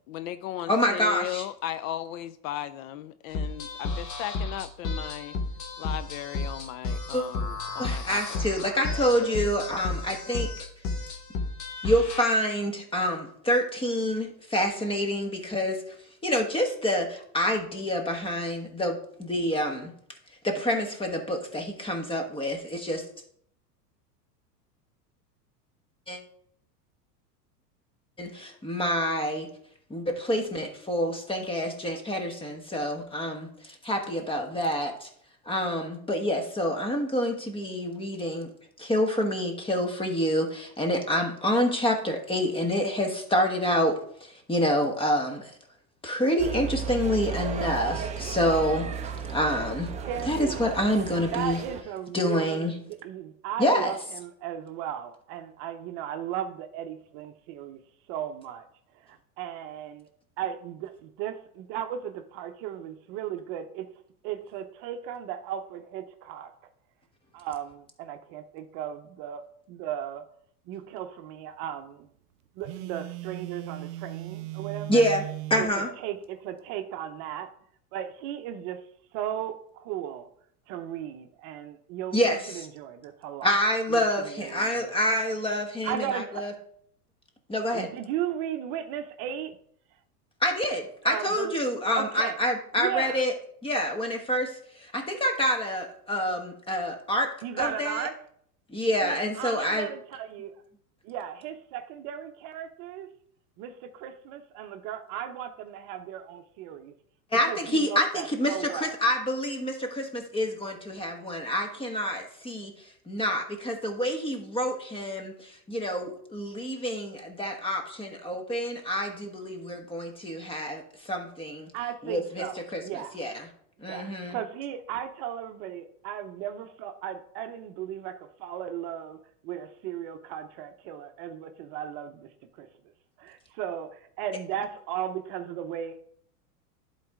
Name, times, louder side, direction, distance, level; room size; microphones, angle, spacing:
voice 1, 0.1-5.3 5.8-8.4 8.9-9.4, left 12 dB, 55° left, 0.5 m, -36 dB
voice 2, 0.7-1.4 7.1-7.2 7.8-10.5 11.8-15.9 16.2-19.9 20.4-23.0 26.1-26.2 28.2-29.5 29.9-35.1 35.4-38.5 38.8-45.5 46.0-49.9 50.2-51.6 52.1-52.8 53.6-53.9 74.9-75.2 75.5-75.9 82.1-82.7 83.4-86.5 87.5-87.9 90.4-93.3 93.6-97.3 97.6-98.1 98.7-99.9 107.3-121.7 122.0-122.4 122.7-123.5 123.8-124.3, equal, 10° left, 1.2 m, -27 dB
sound 1, 3.3-12.2, left 3 dB, 35° left, 1.4 m, -33 dB
sound 2, 46.4-51.8, right 6 dB, 15° right, 0.4 m, -34 dB
voice 3, 50.0-50.6 51.3-57.8 58.1-58.7 58.9-60.1 60.4-63.9 64.2-66.5 67.3-69.4 69.7-70.2 70.7-72.1 72.5-75.1 75.6-75.7 76.0-77.5 77.9-78.8 79.1-80.3 80.7-83.5 83.9-85.0 85.8-86.5 87.7-89.6 91.0-91.5 91.9-92.4 92.8-93.2 97.4-98.1 99.0-100.5 101.0-103.1 103.6-106.9 107.5-108.9 121.7-123.1 123.8-129.2 129.4-132.7 133.2-136.0, right 10 dB, 45° right, 0.8 m, -36 dB
Telephone, 72.6-75.8, right 17 dB, 75° right, 0.5 m, -37 dB
11.5 x 4.1 x 3.6 m
hypercardioid pair, 105°, 48 cm